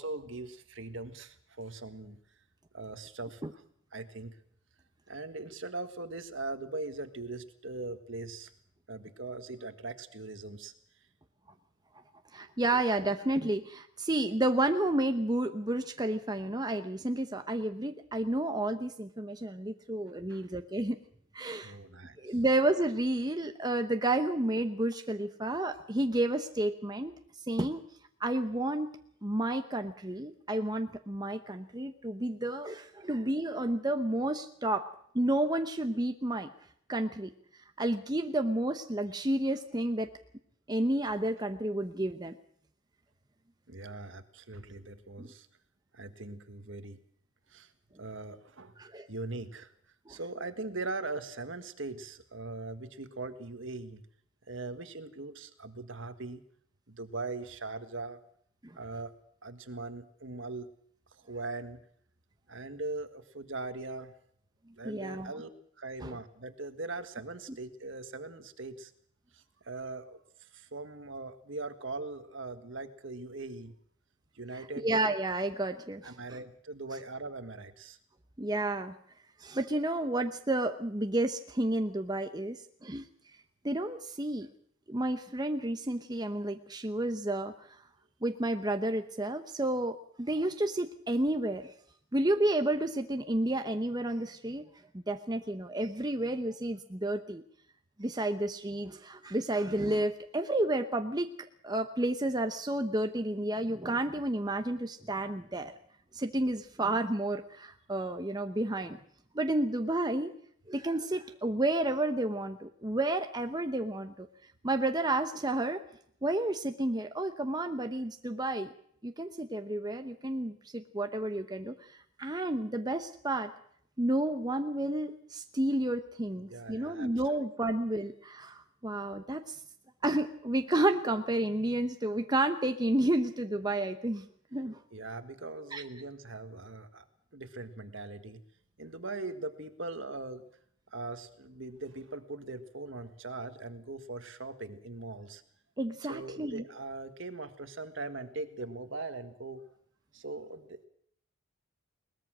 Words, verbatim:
also gives freedoms for some uh, stuff, I think. And instead of uh, this, uh, Dubai is a tourist uh, place uh, because it attracts tourisms. Yeah, yeah, definitely. See, the one who made Bur- Burj Khalifa, you know, I recently saw. I every I know all this information only through reels. Okay, Oh, nice. there was a reel. Uh, the guy who made Burj Khalifa, he gave a statement saying, "I want my country. I want my country to be the to be on the most top. No one should beat my country. I'll give the most luxurious thing that any other country would give them." Yeah, absolutely. That was, I think, very uh, unique. So I think there are uh, seven states uh, which we call U A E, uh, which includes Abu Dhabi, Dubai, Sharjah, uh, Ajman, Umm Al Quwain, and uh, Fujairah, and uh, Yeah. Al Khaimah. That uh, there are seven state, uh, seven states uh, from uh, we are called uh, like uh, U A E, United Yeah, yeah, I got you. Emirates, Dubai Arab Emirates. Yeah. But you know what's the biggest thing in Dubai is they don't see. My friend recently, I mean, like she was uh, with my brother itself. So they used to sit anywhere. Will you be able to sit in India anywhere on the street? Definitely no. Everywhere you see it's dirty. Beside the streets, beside the lift, everywhere public uh, places are so dirty in India. You can't even imagine to stand there. Sitting is far more, uh, you know, behind. But in Dubai, they can sit wherever they want to, wherever they want to. My brother asked her, "Why are you sitting here?" "Oh, come on, buddy, it's Dubai. You can sit everywhere. You can sit whatever you can do." And the best part, no one will steal your things. Yeah, You know, yeah, no absolutely. one will. Wow, that's. We can't compare Indians to, we can't take Indians to Dubai, I think. Yeah, because the Indians have a different mentality. In Dubai, the people uh, uh, s- the people put their phone on charge and go for shopping in malls. So they Exactly. uh, came after some time and take their mobile and go. So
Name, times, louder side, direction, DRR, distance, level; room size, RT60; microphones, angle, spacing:
voice 1, 0.0-2.2 2.7-3.6 3.9-4.4 5.1-8.5 8.9-10.7 12.4-12.5 20.3-20.5 21.6-22.4 43.7-45.5 45.9-47.0 47.5-47.7 48.0-48.8 49.1-49.7 50.1-54.0 54.4-56.4 56.9-58.2 58.7-59.1 59.4-60.7 61.1-61.8 62.5-64.1 64.8-65.5 65.8-68.9 69.3-73.8 74.3-74.9 76.0-78.0 126.5-127.4 134.9-137.0 137.3-138.4 138.8-140.4 140.9-145.4 146.1-149.6 150.1-150.9, right 3 dB, 60° right, 10 dB, 1.7 m, -40 dB
voice 2, 12.3-21.0 21.3-21.7 22.2-27.1 27.5-27.8 28.2-28.9 29.2-34.9 35.1-36.5 36.9-37.3 37.8-40.1 40.7-42.4 45.2-45.3 48.8-49.1 50.1-50.2 58.6-58.8 64.8-65.3 66.0-66.1 74.8-76.1 78.4-78.9 79.4-83.1 83.6-84.5 84.9-87.8 88.2-91.7 92.1-94.7 94.9-97.4 98.0-101.3 101.6-105.7 106.1-109.0 109.3-110.3 110.7-114.3 114.6-115.8 116.2-118.7 119.0-123.5 124.0-129.6 130.0-134.8 135.7-135.8 145.8-146.6, right 1 dB, 20° right, 7 dB, 0.9 m, -31 dB
21.5 x 19.5 x 6.3 m, 0.65 s
head